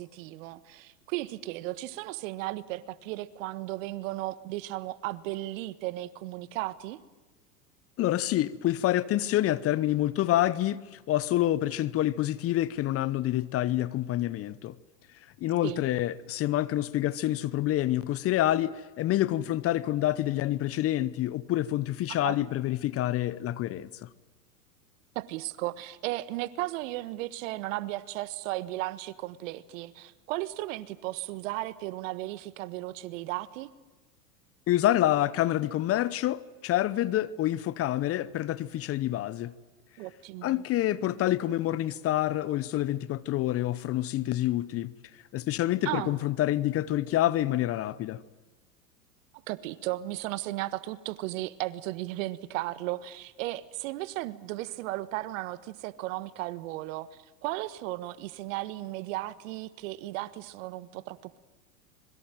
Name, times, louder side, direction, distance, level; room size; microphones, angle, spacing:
voice 1, 0.0-7.0 15.6-15.8 22.1-22.5 25.1-33.7 40.0-40.6 45.8-46.2 49.5-57.1 57.4-61.4, right 17 dB, 55° right, 1.6 m, -35 dB
voice 2, 8.0-14.8 15.4-24.1 34.7-39.5 40.4-44.9 45.3-48.2, left 14 dB, 30° left, 0.9 m, -27 dB
26.0 x 22.0 x 9.2 m
hypercardioid pair, 100°, 47 cm